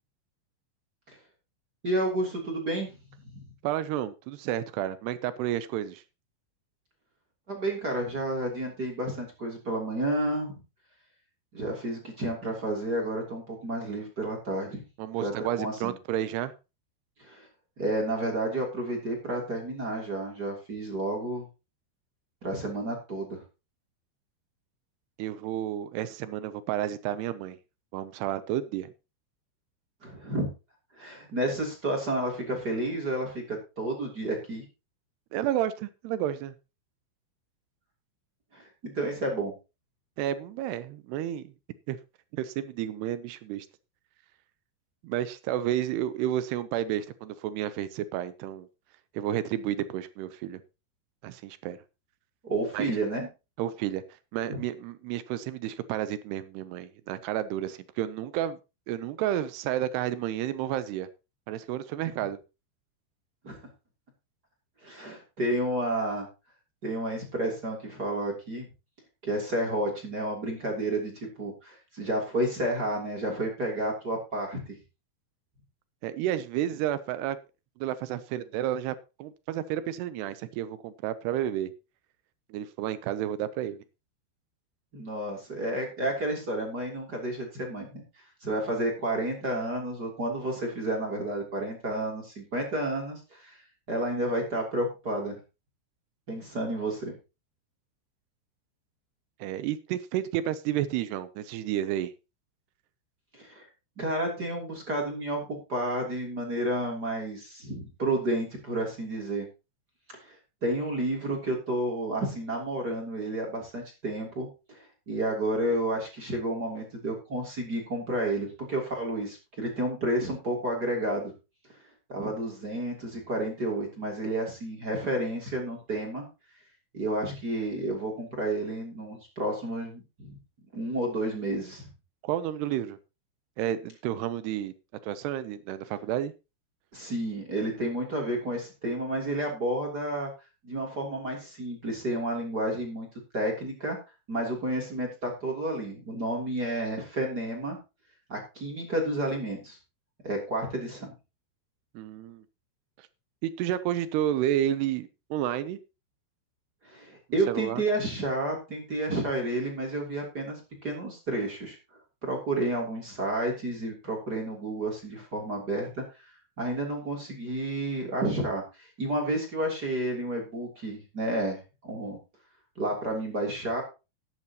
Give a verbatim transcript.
E aí, Augusto, tudo bem? Fala, João. Tudo certo, cara? Como é que tá por aí as coisas? Tá bem, cara. Já adiantei bastante coisa pela manhã, já fiz o que tinha para fazer, agora estou um pouco mais livre pela tarde. O almoço Foi tá até quase bom pronto assim. por aí já? É, na verdade, eu aproveitei para terminar já, já fiz logo para a semana toda. Eu vou. Essa semana eu vou parasitar minha mãe. Vou almoçar lá todo dia. Nessa situação, ela fica feliz ou ela fica todo dia aqui? Ela gosta, ela gosta. Então, isso é bom. É, é, mãe. Eu sempre digo, mãe é bicho besta. Mas talvez eu, eu vou ser um pai besta quando for minha vez de ser pai. Então eu vou retribuir depois com meu filho. Assim espero. Ou Mas, filha, né? ô filha, mas minha, minha esposa sempre diz que eu parasito mesmo minha mãe. Na cara dura, assim. Porque eu nunca, eu nunca saio da casa de manhã de mão vazia. Parece que eu vou no supermercado. Tem uma, tem uma expressão que falam aqui, que é serrote, né? Uma brincadeira de tipo, você já foi serrar, né? Já foi pegar a tua parte. É, e às vezes ela, fa- ela- quando ela faz a feira dela, ela já com- faz a feira pensando em mim, ah, isso aqui eu vou comprar pra beber. Quando ele for lá em casa, eu vou dar pra ele. Nossa, é, é aquela história, mãe nunca deixa de ser mãe, né? Você vai fazer quarenta anos, ou quando você fizer, na verdade, quarenta anos, cinquenta anos, ela ainda vai estar preocupada, pensando em você. É, e tem feito o que pra se divertir, João, nesses dias aí? Cara, tenho buscado me ocupar de maneira mais prudente, por assim dizer. Tem um livro que eu tô, assim, namorando ele há bastante tempo, e agora eu acho que chegou o momento de eu conseguir comprar ele. Por que eu falo isso? Porque ele tem um preço um pouco agregado. Tava duzentos e quarenta e oito, mas ele é assim, referência no tema, e eu acho que eu vou comprar ele nos próximos um ou dois meses. Qual o nome do livro? É teu ramo de atuação, né, de- da, da faculdade? Sim, ele tem muito a ver com esse tema, mas ele aborda de uma forma mais simples, sem uma linguagem muito técnica, mas o conhecimento está todo ali. O nome é Fenema, a Química dos Alimentos. É quarta edição. Hum. E tu já cogitou ler ele online, no Eu celular? tentei achar, tentei achar ele, mas eu vi apenas pequenos trechos. Procurei em alguns sites e procurei no Google assim de forma aberta, ainda não consegui achar. E uma vez que eu achei ele um e-book, né, um- lá para mim baixar,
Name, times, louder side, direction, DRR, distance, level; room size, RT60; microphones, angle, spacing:
voice 1, 1.8-2.9 3.3-3.4 7.5-10.6 11.5-14.8 15.2-15.9 17.2-17.5 17.8-21.5 22.4-23.4 30.0-30.5 31.0-34.6 38.5-39.5 52.4-53.3 63.4-63.6 64.8-66.3 66.8-68.7 69.2-74.8 84.9-88.0 88.4-93.6 93.9-95.4 96.3-97.1 103.3-103.7 104.0-109.5 110.1-110.3 110.6-121.3 122.1-126.3 126.9-130.4 130.7-131.9 136.9-140.3 140.6-143.1 143.3-144.0 144.3-147.8 148.3-149.8 150.2-151.1 156.8-161.8 162.2-166.3 166.6-172.2 172.8-173.8, right 1 dB, 25° right, 0 dB, 2.8 m, -31 dB
voice 2, 3.6-6.0 15.0-16.5 25.2-27.6 27.9-28.9 35.3-36.6 40.2-41.4 41.9-42.0 42.3-43.7 45.0-48.7 49.1-50.6 51.2-51.8 52.7-52.9 53.6-54.0 54.3-58.6 58.9-61.1 61.5-62.4 76.0-77.4 77.8-81.7 82.5-83.8 99.4-102.1 132.2-133.0 133.6-134.7 135.0-136.3 151.9-152.4 153.0-153.1 153.4-155.8 157.5-157.8, right 12 dB, 80° right, 14 dB, 2.4 m, -31 dB
14.5 x 11.0 x 3.0 m, 0.28 s
omnidirectional pair, 5.6 m